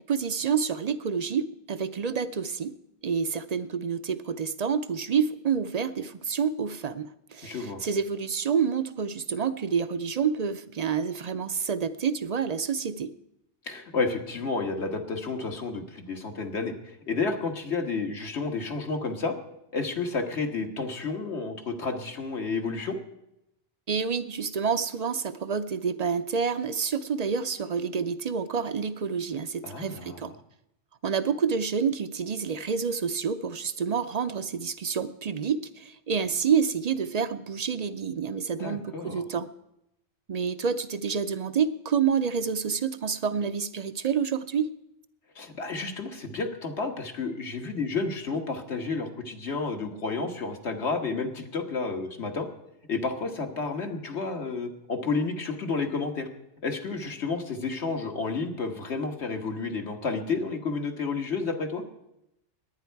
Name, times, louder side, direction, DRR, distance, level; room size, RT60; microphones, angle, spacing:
voice 1, 0.1-2.7 3.0-13.1 23.9-30.3 31.0-39.5 40.3-44.7, right 6 dB, 50° right, 12 dB, 0.5 m, -28 dB
voice 2, 7.4-7.8 13.6-19.4 19.7-23.0 29.6-30.2 38.6-39.2 45.4-52.5 52.9-56.3 56.6-61.8, left 4 dB, 70° left, 4 dB, 1.8 m, -31 dB
21.0 x 9.5 x 4.6 m, 0.84 s
omnidirectional pair, 1.2 m